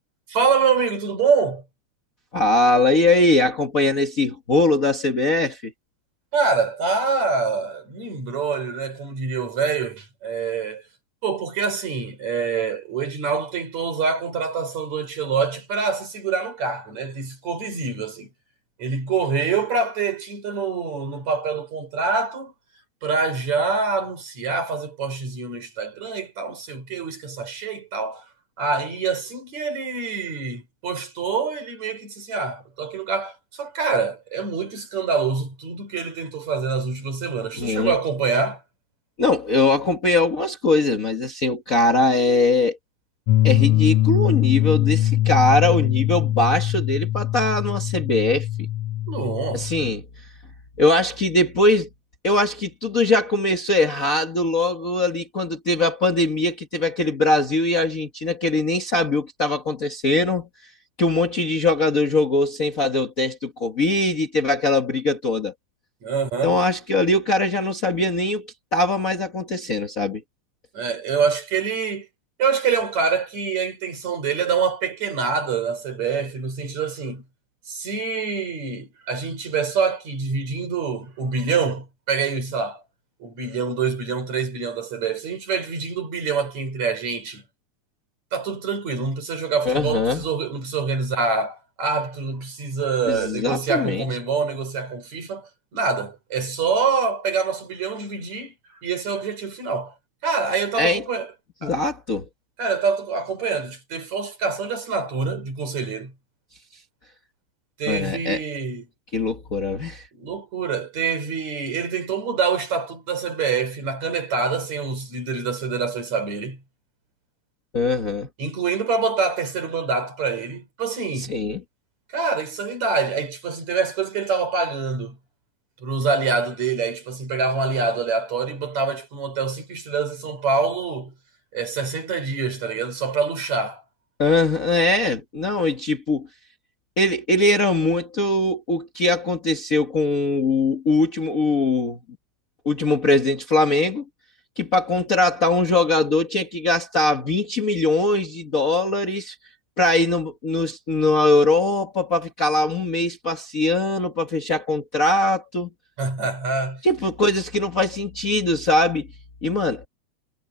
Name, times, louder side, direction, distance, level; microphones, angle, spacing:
voice 1, 0.3-1.6 6.3-10.8 11.2-18.3 18.8-22.5 23.0-28.3 28.6-38.6 49.1-49.9 66.0-66.6 70.7-72.1 72.4-77.2 77.7-82.8 83.2-87.4 88.3-98.5 98.8-99.9 100.2-101.3 101.6-101.7 102.6-106.1 107.8-108.8 110.1-116.6 118.4-121.3 122.1-125.2 125.8-131.1 131.5-133.8 156.0-156.8, right 5 dB, 70° right, 6.2 m, -25 dB
voice 2, 2.3-5.7 37.6-37.9 39.2-42.8 43.4-48.7 49.5-50.0 50.8-51.9 52.2-60.5 61.0-65.5 66.4-70.2 89.6-90.2 93.0-94.1 100.8-101.0 101.6-102.2 107.9-108.4 109.1-110.0 117.7-118.3 121.2-121.6 134.2-136.3 137.0-142.0 142.6-144.0 144.6-149.3 149.8-155.7 156.8-159.1 159.4-159.9, left 2 dB, 40° left, 1.4 m, -21 dB
sound 1, 43.3-49.9, left 14 dB, 75° left, 1.5 m, -21 dB
omnidirectional pair, 3.3 m